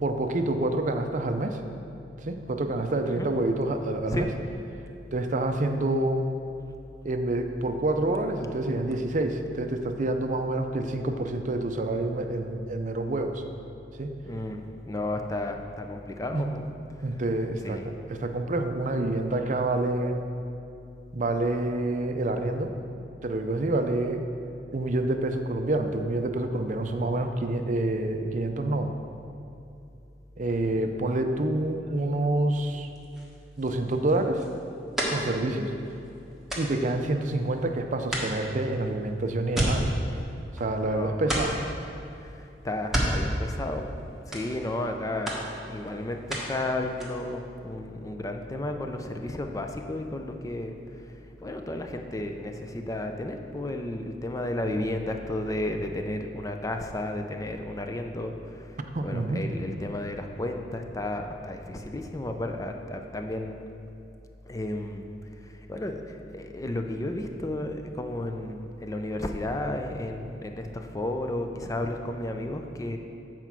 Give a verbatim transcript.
por poquito, cuatro canastas al mes, ¿sí? Cuatro canastas de treinta huevitos al, al sí. mes. Entonces estás haciendo, en vez, por cuatro dólares, entonces serían dieciséis. Entonces te estás tirando más o menos que el cinco por ciento de tu salario en, en, en meros huevos, ¿sí? Mm, no, está, está complicado. No, entonces está, sí. está complejo. Una vivienda acá vale, vale el arriendo, te lo digo así, vale un millón de pesos colombianos. Entonces, un millón de pesos colombianos son más o menos quinientos, eh, quinientos no. Eh, ponle tú unos doscientos dólares con servicios y te quedan ciento cincuenta, que es para sostenerte en alimentación y demás. O sea, la verdad es pesado. Está, está bien pesado. Sí, no, acá igualmente está habiendo un, un gran tema con los servicios básicos y con lo que, bueno, toda la gente necesita tener, pues el, el tema de la vivienda, esto de, de tener una casa, de tener un arriendo. Bueno, el, el tema de las cuentas está, está dificilísimo. También, eh, bueno, en lo que yo he visto, como en, en la universidad, en, en estos foros, quizás hablas con mis amigos, que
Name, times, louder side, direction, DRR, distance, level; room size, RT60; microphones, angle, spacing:
voice 1, 0.0-1.6 2.2-4.3 5.1-6.2 7.0-13.4 14.0-14.1 16.3-16.5 17.0-17.8 18.1-20.2 21.1-22.7 23.2-24.2 24.7-28.9 30.4-32.9 33.6-34.4 35.1-35.7 36.6-39.9 40.5-41.6 58.9-59.4, right 2 dB, 45° right, 6 dB, 0.5 m, -27 dB
voice 2, 14.3-16.6 17.6-17.9 40.8-41.2 42.1-45.4 45.7-50.8 51.4-63.6 64.5-65.0 65.4-73.0, left 1 dB, 20° left, 5 dB, 0.5 m, -33 dB
sound 1, 32.8-37.7 38.1-40.9 41.2-41.8 42.7-44.0 44.3-44.9 45.3-46.6 46.9-47.4, equal, ahead, 1.2 m, -32 dB
8.1 x 4.5 x 6.0 m, 2.7 s
head